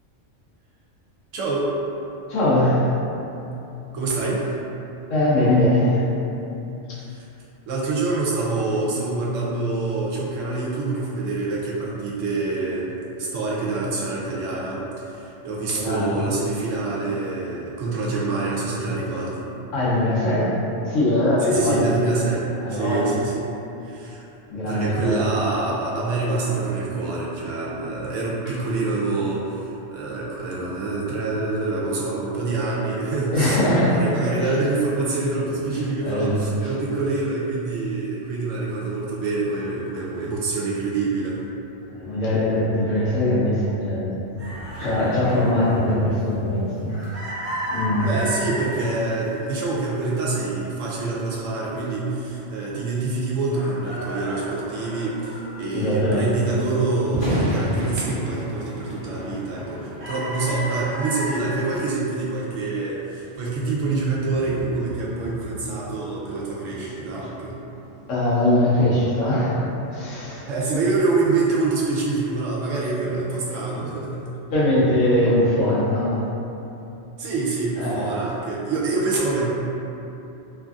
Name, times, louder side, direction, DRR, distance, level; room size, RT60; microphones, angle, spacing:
voice 1, 1.3-1.7 3.9-4.5 6.9-7.2 7.7-12.9 13.2-19.4 21.4-22.4 22.7-23.5 23.8-24.2 24.6-41.4 48.0-67.6 70.5-74.3 77.2-79.5, right 3 dB, 85° right, -5 dB, 1.0 m, -26 dB
voice 2, 2.3-2.9 5.1-6.1 15.8-16.2 19.7-21.8 22.6-23.2 24.5-25.3 33.3-34.0 34.4-34.6 35.7-35.8 36.0-36.4 41.9-44.1 44.6-46.9 47.7-48.1 55.7-56.5 68.1-70.5 73.7-73.9 74.5-76.2 77.8-78.1, left 1 dB, 85° left, -8 dB, 1.2 m, -21 dB
sound 1, 44.4-48.7 49.1-49.7 50.0-51.4 51.8-51.9 52.2-53.2 53.4-56.2 56.6-57.7 58.1-58.4 58.8-59.2 59.5-61.8, equal, 50° right, 1.1 m, -34 dB
Thunder, 57.0-71.1, equal, 50° left, 1.0 m, -34 dB
3.1 x 2.5 x 2.3 m, 2.9 s
omnidirectional pair, 1.3 m